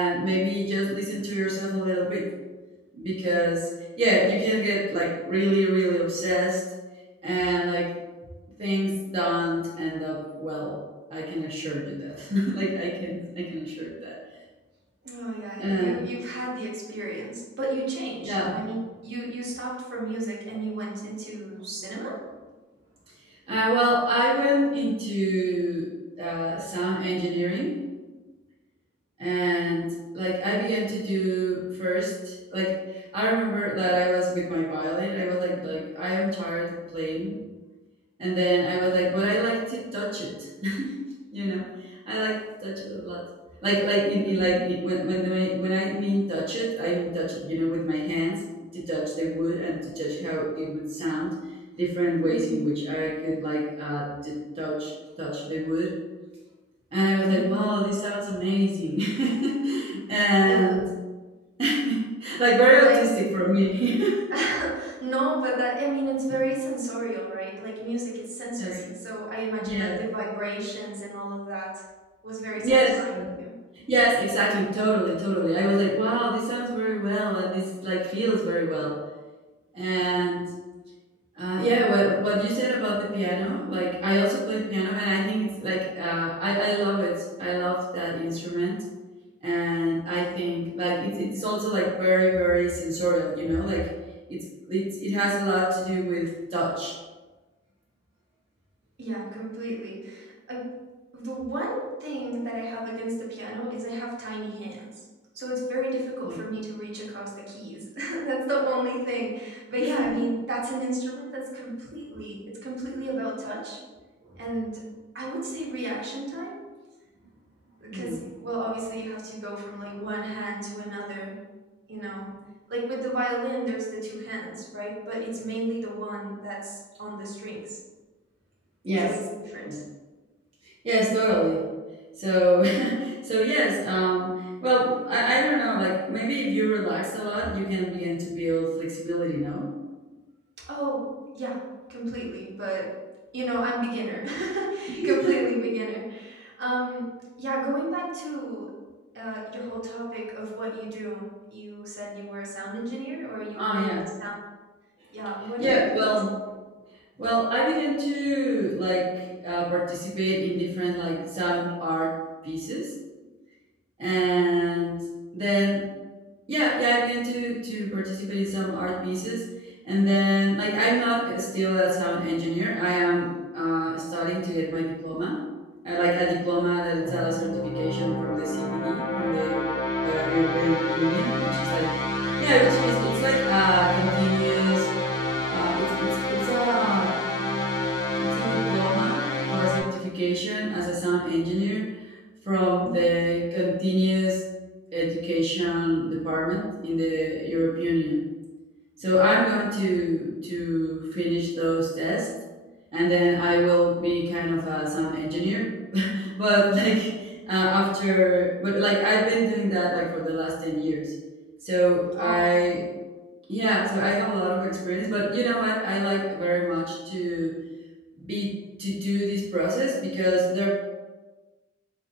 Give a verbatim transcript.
and maybe just listen to yourself a little bit, because yeah, you can get like really really obsessed, and like things don't end up well. I can assure you that. Like I can I can assure you that. Oh yeah, you And you've had the experience, but you changed. yeah, I mean, you you stopped from music and you went into cinema? uh, well, I went into uh, sound engineering, and like I began to do first. Like I remember that I was with my violin. I was like like I am tired of playing, and then I was like, but I like to touch it. You know, I like to touch it a lot. Like like in, in like in- when when I when I mean touch it, I mean touch it. You know, with my hands, to touch the wood and to touch how it would sound. Different ways in which I could like uh to touch touch the wood, and I was like, wow, this sounds amazing. And Yeah. like very Like autistic for me. no, but that I mean it's very sensorial, right? Like music is Yes. sensory. So I imagine that Yeah. the vibrations and all of that was very Yes. satisfying to you. Yes, exactly, totally, totally. I was like, wow, this sounds very well, and this like feels very well. And uh, yeah, what what you said about the piano, like I also play piano, and I think it's like uh, I I love it. I love that instrument, and I think like it's it's also like very very sensorial. You know, like it's it's it has a lot to do with touch. Yeah, completely. Uh, the one thing that I have against the piano is I have tiny hands. So it's very difficult for me to reach across the keys. That's the only thing. But yeah, I mean, that's an instrument that's completely it's completely about touch and I would say reaction time because Mm. well, obviously you have to go from like one hand to another, you know. Like with the violin there's the two hands, right? But it's mainly the one that's on the strings. So it's Yes. different. Yes, totally. So, so yes. Um, well, I, I don't know. Like maybe if you relax a lot, you can begin to build flexibility. No. Oh, yeah, completely. But you know, I'm beginner, completely beginner. Um, yeah, going back to uh, your whole topic of what you do. You said you were a sound engineer, or you Oh made yeah. sound. Yeah, what do you Yeah. do Well, exactly? well, I began to like uh, participate in different like sound art pieces, and then yeah, yeah, I began to to participate in some art pieces, and then like I'm not still a sound engineer. I am uh, starting to get my diploma. I like a diploma that it's a certification from the C B D, from the uh, European Union, which is like yeah, which is it's like a continuous. Uh, it's, it's, it's a it's a diploma or a certification as a sound engineer from the continuous education department in the European Union. So I'm going to to finish those tests, and then I will be kind of a sound engineer. But like uh, after, but like I've been doing that like for the last ten years. So Oh, I yeah, so I have a lot of experience. But you know what? I like very much to be to do this process because there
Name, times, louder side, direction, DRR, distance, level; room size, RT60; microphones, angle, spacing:
voice 1, 0.0-2.2 3.0-3.6 4.0-6.6 7.2-7.9 8.6-10.8 11.1-14.1 15.6-16.0 18.2-18.6 23.5-25.9 26.2-27.7 29.2-29.9 30.1-37.3 38.2-40.9 41.3-43.2 43.6-48.4 48.7-51.3 51.8-54.9 55.2-55.9 56.9-60.8 61.6-64.2 68.6-68.7 69.6-70.0 72.6-73.3 73.7-79.0 79.7-80.4 81.3-88.8 89.4-93.9 94.3-94.4 94.7-97.0 106.2-106.4 110.0-110.1 117.9-118.2 128.8-129.1 129.6-129.7 130.8-131.6 132.2-139.7 145.0-145.3 153.5-154.0 155.6-156.3 157.2-162.2 162.4-162.9 164.0-165.0 165.3-165.8 166.5-175.4 175.8-179.6 180.0-181.9 182.2-184.9 185.5-187.2 188.2-192.2 192.5-194.4 194.9-198.2 199.0-202.3 202.9-211.1 211.6-212.8 213.5-217.5 218.2-218.5 218.8-220.7, right 1 dB, 30° right, -7 dB, 0.7 m, -25 dB
voice 2, 15.0-22.2 44.3-44.6 52.2-52.6 57.3-57.7 60.5-60.8 62.8-63.0 64.3-71.8 72.2-73.5 99.0-100.7 101.1-104.9 105.3-113.8 114.4-114.8 115.1-116.6 117.8-121.4 121.9-122.3 122.7-127.8 129.0-129.8 131.0-131.3 140.6-141.1 141.3-141.6 141.9-143.0 143.3-147.1 147.4-148.7 149.1-154.3 155.1-156.1 192.8-193.0 199.4-199.5 212.2-212.8, right 1 dB, 60° right, -4 dB, 0.9 m, -32 dB
sound 1, 177.0-189.8, left 1 dB, 20° left, 0.4 m, -28 dB
4.1 x 2.5 x 2.8 m, 1.2 s
head